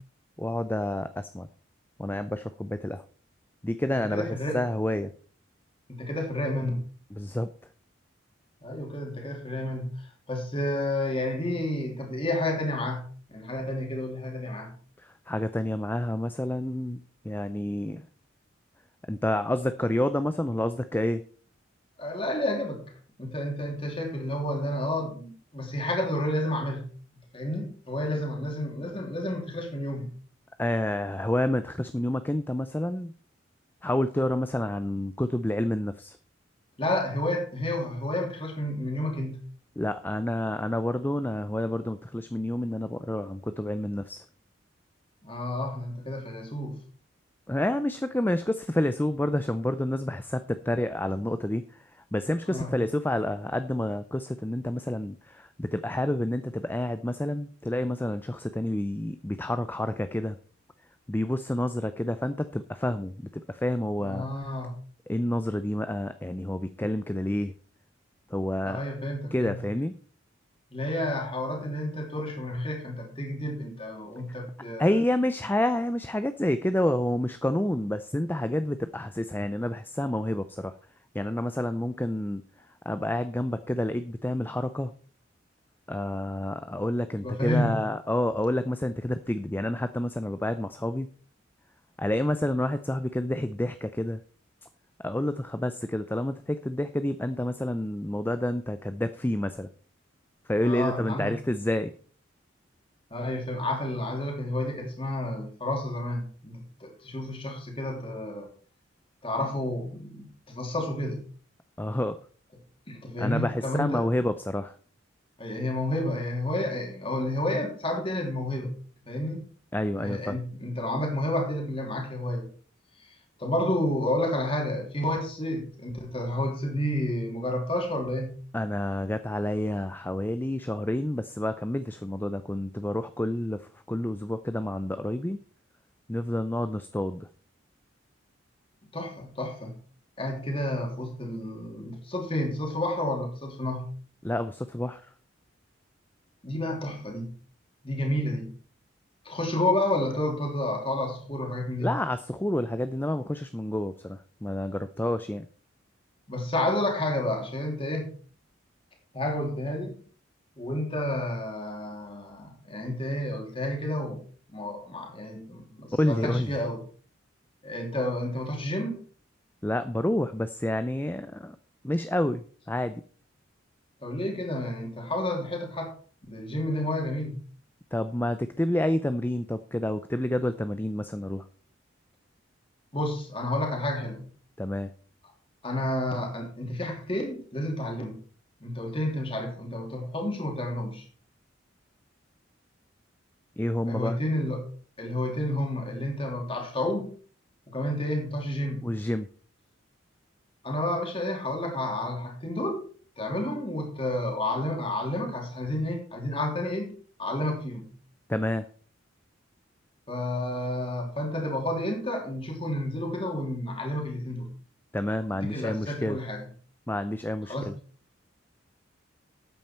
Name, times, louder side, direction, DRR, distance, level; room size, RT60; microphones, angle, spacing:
voice 1, 0.4-1.5 2.0-3.0 3.6-5.1 7.1-7.5 15.0-18.0 19.1-21.2 30.6-33.1 33.8-36.2 39.8-44.2 47.5-60.4 61.1-64.3 65.1-67.5 68.3-68.8 69.3-70.0 74.8-80.7 81.1-82.4 82.9-84.9 85.9-91.1 92.0-94.2 95.0-99.7 100.5-101.9 111.8-112.2 113.2-114.8 119.7-120.4 128.5-135.4 136.1-137.3 144.2-145.0 151.8-155.5 166.0-166.5 169.6-171.6 171.8-173.0 177.9-181.4 184.6-184.9 193.6-194.2 198.8-199.3 208.3-208.7 214.9-216.2 216.9-217.7, left 1 dB, 10° left, 11 dB, 0.5 m, -29 dB
voice 2, 4.1-4.6 5.9-6.8 8.6-13.0 13.3-14.7 22.0-22.8 23.2-26.9 27.3-30.1 36.8-39.4 45.2-46.8 52.5-52.7 64.0-64.7 68.7-69.6 70.7-75.0 87.2-87.8 100.6-101.3 103.1-108.5 109.2-111.2 112.9-114.0 115.4-118.7 119.1-119.4 120.0-122.5 123.0-123.1 123.4-128.4 138.9-139.7 140.2-143.9 146.4-147.3 147.8-148.5 149.2-151.9 156.3-158.1 159.1-160.0 160.6-164.2 164.5-166.8 167.6-169.0 174.0-175.9 176.3-177.4 182.9-184.2 185.6-188.2 188.6-191.1 193.8-194.7 195.0-197.1 197.7-198.9 200.6-202.9 203.2-207.9 210.1-214.5 215.3-216.5 217.5-217.7, left 1 dB, 30° left, 2 dB, 3.0 m, -30 dB
12.5 x 9.1 x 4.4 m, 0.42 s
head